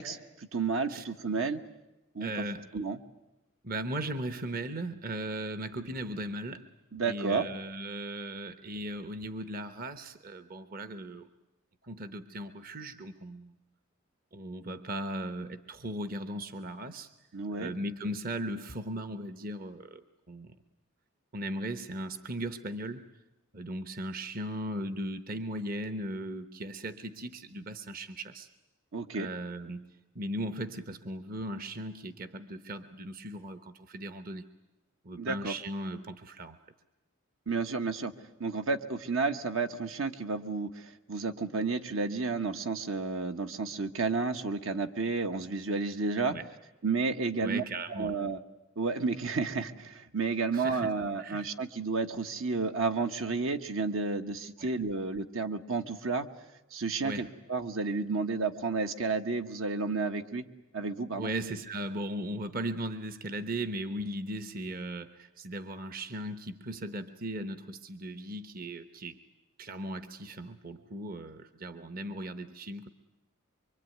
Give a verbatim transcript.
plutôt mâle, plutôt femelle ou pas Heu, forcément? bah, moi j'aimerais femelle, heu, ma copine elle voudrait mâle et D'accord. heu et heu, au niveau de la race, heu, bon voilà, heu, on compte adopter en refuge donc on on va pas, heu, être trop regardant sur la race, N heu, ouais. mais comme ça le format on va dire, heu, qu'on qu'on aimerait c'est un springer spaniel, heu, donc c'est un chien, heu, de taille moyenne, heu, qui est assez athlétique, c'est de base c'est un chien de chasse. OK. Hem, mais nous en fait c'est parce qu'on veut un chien qui est capable de faire de nous suivre, heu, quand on fait des randonnées. On veut pas un D'accord. chien, heu, pantouflard en fait. Bien sûr, bien sûr. Donc en fait, au final, ça va être un chien qui va vous vous accompagner, tu l'as dit, hein, dans le sens, heu, dans le sens, heu, câlin sur le canapé, on se visualise déjà, Ouais. mais également, Ouais carrément, ouais. heu ouais, mais mais également, heu, un chien qui doit être aussi, heu, aventurier. Tu viens de de citer Ouais. le le terme pantouflard. Ce chien quelque Ouais. part, vous allez lui demander d'apprendre à escalader, vous allez l'emmener avec lui avec vous, pardon? Ouais, c'est ça. Bon, on on va pas lui demander d'escalader, mais oui, l'idée c'est, heu, c'est d'avoir un chien qui peut s'adapter à notre style de vie, qui est qui est clairement actif, hein, pour le coup, heu, je veux dire, bon, on aime regarder des films,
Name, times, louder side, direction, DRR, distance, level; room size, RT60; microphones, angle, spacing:
voice 1, 0.0-1.6 2.1-2.4 2.7-3.0 6.9-7.5 17.3-17.7 28.9-29.3 35.2-35.5 37.5-38.1 38.4-46.4 46.8-47.6 47.9-48.4 48.8-56.3 56.7-60.4 60.7-61.3, right 4 dB, 70° right, 7 dB, 1.3 m, -31 dB
voice 2, 2.2-2.8 3.6-6.7 7.0-11.3 11.8-13.5 14.3-17.1 17.5-20.0 20.3-20.6 21.3-23.1 23.5-28.5 29.1-29.9 30.1-34.5 35.0-36.6 46.3-46.5 47.4-48.1 50.5-50.9 51.2-51.5 57.0-57.3 61.2-69.2 69.6-72.9, right 1 dB, 40° right, 11 dB, 1.0 m, -37 dB
25.0 x 24.0 x 9.4 m, 0.99 s
head